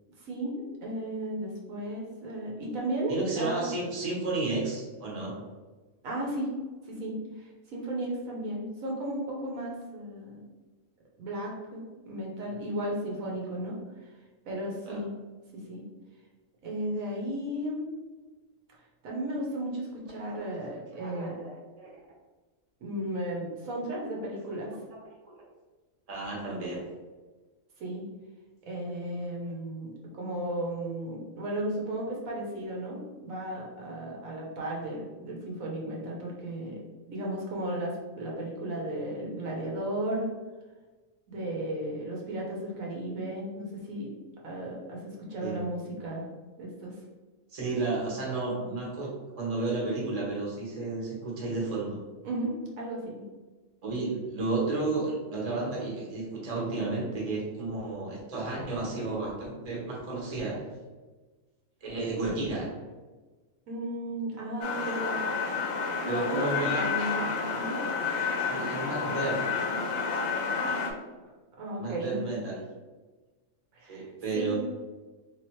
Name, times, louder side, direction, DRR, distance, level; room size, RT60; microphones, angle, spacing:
voice 1, 0.2-3.7 6.0-6.5 6.9-10.4 11.2-13.8 14.4-15.1 15.5-15.8 16.6-17.9 19.0-21.3 22.8-24.7 27.8-28.0 28.7-29.9 30.2-36.8 37.1-40.3 41.3-44.1 44.4-46.3 46.6-46.9 52.2-53.2 63.7-65.2 66.0-67.8 71.6-72.2 73.7-74.1 74.3-74.5, right 1 dB, 80° right, -2 dB, 1.3 m, -34 dB
voice 2, 3.1-5.3 14.9-15.0 20.9-21.9 24.9-25.0 25.3-25.4 26.1-26.9 45.4-45.6 47.5-52.0 53.8-60.6 61.8-62.7 66.1-66.9 68.5-69.4 71.8-72.6 73.9-74.5, right 3 dB, 30° right, -4 dB, 0.9 m, -32 dB
sound 1, 64.6-70.9, left 5 dB, 85° left, 1.0 m, -30 dB
3.4 x 3.2 x 3.0 m, 1.3 s
omnidirectional pair, 1.4 m